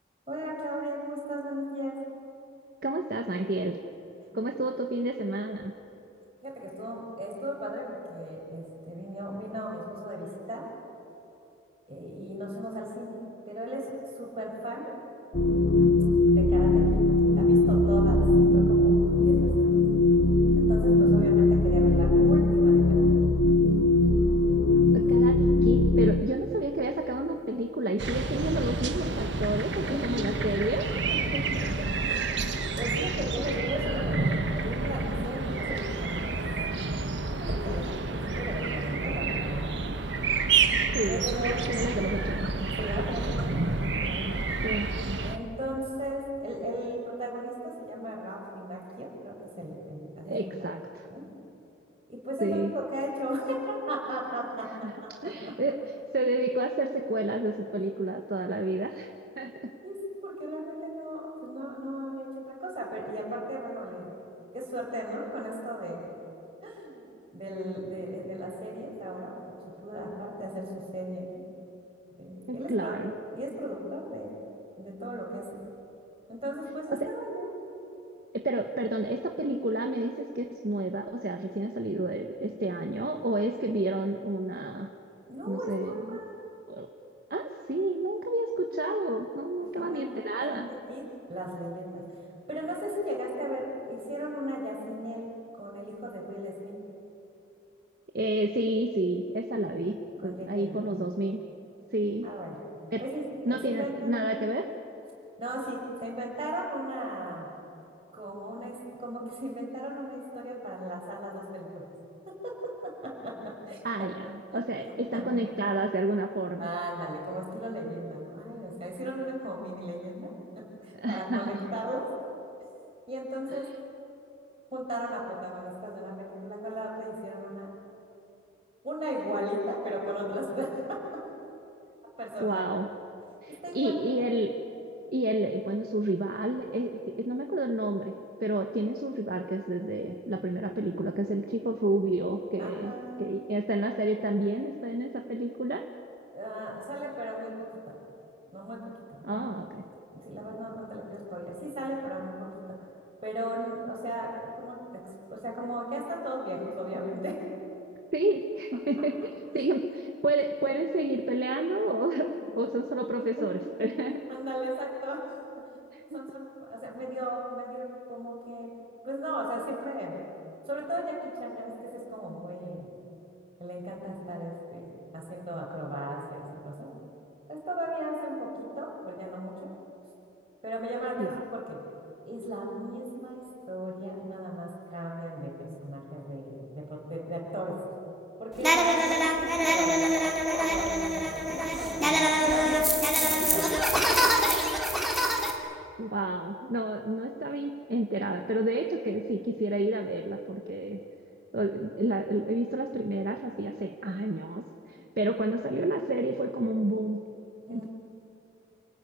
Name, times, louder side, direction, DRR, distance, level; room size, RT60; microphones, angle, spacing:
voice 1, 0.3-2.0 4.2-4.4 6.4-10.7 11.9-14.9 16.3-17.1 17.4-18.2 18.5-19.8 20.6-23.1 25.0-25.8 29.9-30.5 31.1-32.2 32.7-36.4 37.3-39.9 41.1-42.2 42.8-44.4 45.2-50.5 51.1-51.3 52.1-55.5 59.8-64.1 64.5-66.1 66.6-71.4 72.1-73.0 73.3-74.3 74.8-75.6 76.3-77.5 85.3-86.3 89.6-90.1 90.4-92.0 92.5-95.3 95.6-96.8 99.6-99.8 100.2-101.0 102.2-102.5 103.0-104.3 105.4-107.5 108.1-111.8 112.3-114.1 114.5-115.5 116.6-122.1 123.1-123.7 124.7-127.7 128.8-131.2 132.2-132.6 133.5-134.1 142.6-143.3 146.3-147.7 148.5-149.4 150.1-152.8 153.2-157.4 162.6-162.7 163.2-163.5 163.8-163.9 164.3-165.2 166.1-168.7 169.0-170.2 170.7-172.9 173.6-176.9 177.5-179.7 180.6-181.8 182.2-187.8 188.4-190.2 190.5-192.8 193.1-194.2 207.7-207.9, right 1 dB, 30° right, -1 dB, 6.2 m, -36 dB
voice 2, 2.8-3.8 4.3-5.7 24.9-30.8 40.9-42.5 44.6-45.0 50.2-51.1 52.4-52.7 54.8-54.9 55.2-55.8 56.1-59.1 59.4-59.7 72.5-73.1 76.9-77.1 78.3-84.9 85.5-86.2 86.7-86.9 87.3-90.7 98.1-101.5 101.9-102.3 102.9-103.0 103.4-104.7 113.8-116.7 121.0-121.6 123.5-123.6 132.4-132.9 133.4-134.5 135.1-142.9 143.2-145.8 149.2-149.8 158.1-164.2 165.9-166.2 181.2-181.4 196.0-201.0 201.5-207.3 207.7-207.9, right 1 dB, 50° right, 4 dB, 1.1 m, -30 dB
sound 1, 15.3-26.2, left 2 dB, 75° left, 1.0 m, -21 dB
sound 2, 28.0-45.4, right 4 dB, 80° right, 1.4 m, -29 dB
sound 3, 188.6-195.5, equal, ahead, 2.5 m, -25 dB
29.5 x 19.0 x 9.7 m, 2.9 s
head